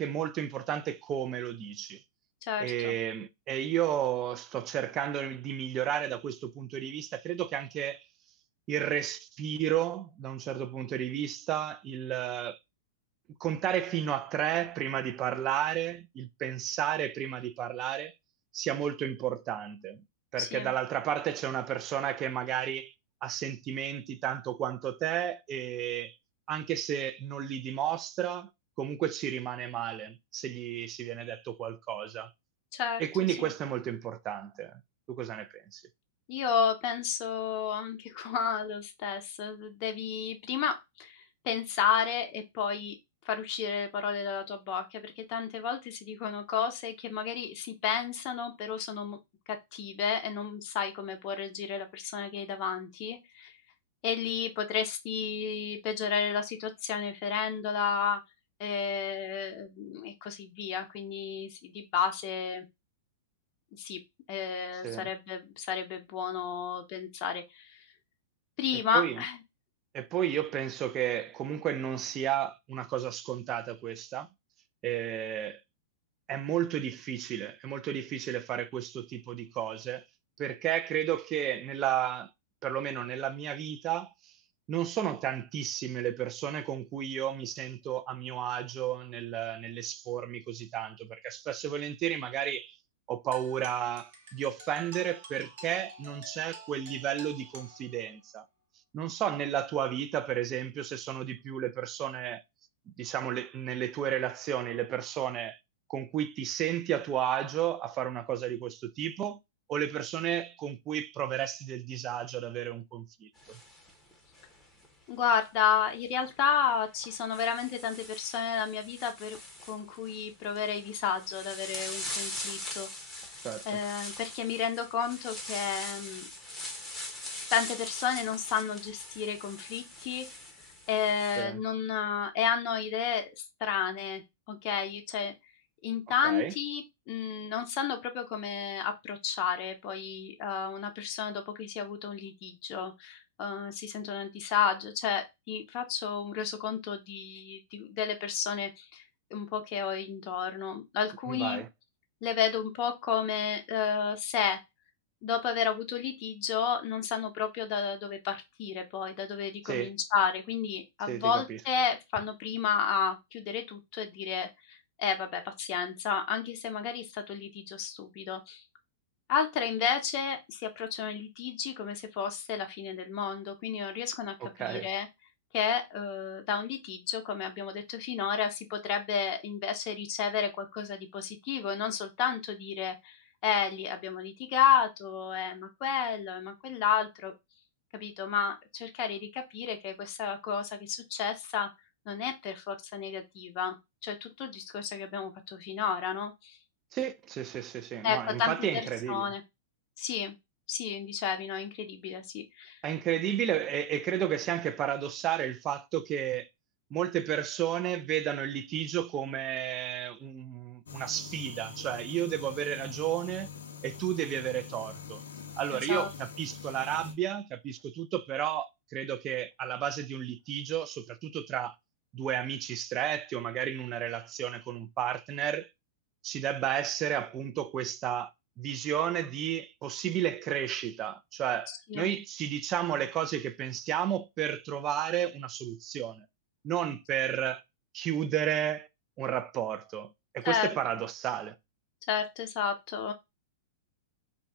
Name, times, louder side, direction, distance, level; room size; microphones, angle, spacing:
voice 1, 0.0-2.0 2.6-8.0 8.7-12.6 13.4-18.1 18.5-20.0 20.3-22.9 23.2-26.2 26.5-28.5 28.8-32.3 33.0-34.8 35.1-35.8 64.8-65.1 68.9-69.2 69.9-74.3 74.8-75.6 76.3-80.0 80.4-82.3 82.6-84.3 84.7-92.7 93.1-98.4 98.9-102.4 103.0-105.6 105.9-109.4 109.7-113.6 123.4-123.6 131.4-131.6 136.2-136.5 151.3-151.7 159.6-159.9 161.1-161.6 174.4-174.9 196.9-199.3 202.8-206.5 206.9-213.5 213.8-215.2 215.6-221.8 222.1-225.7 226.2-228.3 228.6-236.3 236.6-237.6 237.9-238.9 239.2-241.5, right 11 dB, 30° right, 0.3 m, -32 dB
voice 2, 2.4-2.9 20.4-20.7 32.7-33.0 33.4-33.5 36.3-43.0 43.3-49.2 49.5-53.5 54.0-58.2 58.6-62.6 63.7-64.0 64.3-67.8 68.6-69.4 115.1-119.4 119.7-122.9 123.7-126.3 127.5-130.3 130.9-134.2 134.5-135.3 135.8-149.0 149.3-151.6 152.2-154.6 155.2-168.6 169.3-175.1 175.5-183.2 183.4-187.3 187.9-191.7 192.1-193.8 194.0-196.6 198.0-198.8 199.1-199.4 200.0-200.3 200.7-202.8 215.7-216.1 231.9-232.1 240.4-240.7 242.1-243.1, left 7 dB, 45° left, 0.6 m, -32 dB
sound 1, 93.3-98.3, right 3 dB, 55° right, 1.0 m, -49 dB
sound 2, 113.4-114.9 116.1-116.3 117.0-131.4, left 1 dB, ahead, 0.9 m, -42 dB
sound 3, 210.9-217.1, left 7 dB, 90° left, 0.6 m, -44 dB
2.5 x 2.3 x 3.4 m
hypercardioid pair, 130°, 0 cm